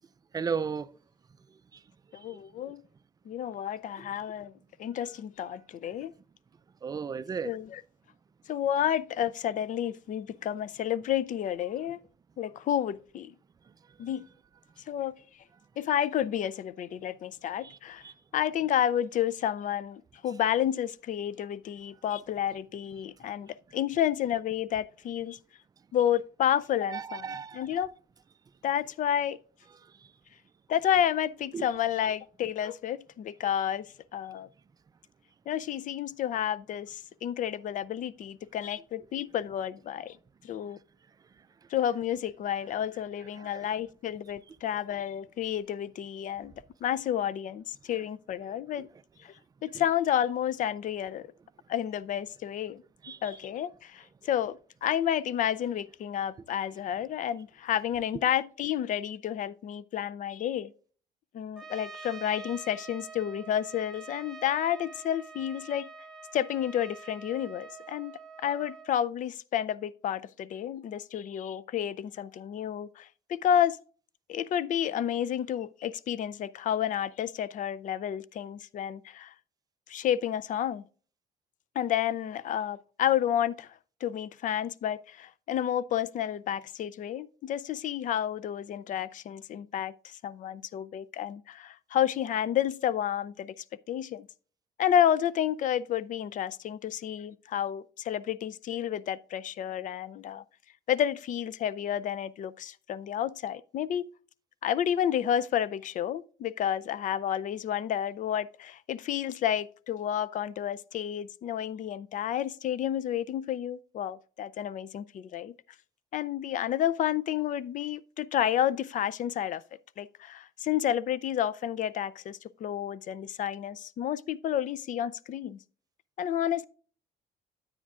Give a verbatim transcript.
Hello. So, you know what? I have an interesting thought today. Oh, is it? So, so what if suddenly if we become a celebrity a day? Like who would we be? So if I could be a celebrity, let me start. I think I would choose someone who balances creativity, popularity, and influence in a way that feels both powerful and fun. And you know, that's why that's why I might pick someone like Taylor Swift because uh, you know, she seems to have this incredible ability to connect with people worldwide through through her music while also living a life filled with travel, creativity, and massive audience cheering for her, which which sounds almost unreal in the best way. Okay. So I might imagine waking up as her and having an entire team ready to help me plan my day. Mm, like from writing sessions to rehearsals, and that itself feels like stepping into a different universe. And I would probably spend a big part of the day in the studio creating something new because it would be amazing to experience like how an artist at her level thinks when shaping a song. And then uh, I would want to meet fans, but in a more personal backstage way, just to see how those interactions impact someone so big and how she handles the warmth and expectations. And I also think uh, it would be interesting to see how celebrities deal with that pressure and uh, whether it feels heavier than it looks from the outside. Maybe I would even rehearse for a big show because I have always wondered what it feels like to walk onto a stage knowing the entire stadium is waiting for you. Wow, that's an amazing feel, right? And the another fun thing would be to try out the fashion side of it. Like since celebrities often get access to clothes and designers, most people only see on screens. And honestly,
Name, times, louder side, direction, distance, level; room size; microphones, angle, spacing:
voice 1, 0.3-0.9 6.8-7.5 18.0-18.1 26.9-27.6 31.5-31.7 53.0-53.2, right 6 dB, 20° right, 0.4 m, -33 dB
voice 2, 2.1-2.8 3.3-4.5 4.8-6.1 7.4-7.8 8.5-12.0 12.4-13.3 14.0-14.3 14.9-15.2 15.8-18.0 18.3-25.4 25.9-27.9 28.6-29.4 30.7-33.9 34.1-34.5 35.5-40.2 40.4-40.8 41.7-46.5 46.8-48.9 49.2-49.3 49.6-51.3 51.7-52.8 53.2-60.7 61.3-65.9 66.3-73.8 74.3-79.3 79.9-80.8 81.8-83.7 84.0-89.9 90.2-93.6 93.9-94.3 94.8-100.4 100.9-104.1 104.6-115.5 116.1-119.6 120.0-125.6 126.2-126.7, left 10 dB, 50° left, 0.4 m, -30 dB
Trumpet, 61.6-68.9, right 4 dB, 5° left, 1.4 m, -46 dB
9.6 x 9.2 x 2.4 m
cardioid pair, 110°, 17 cm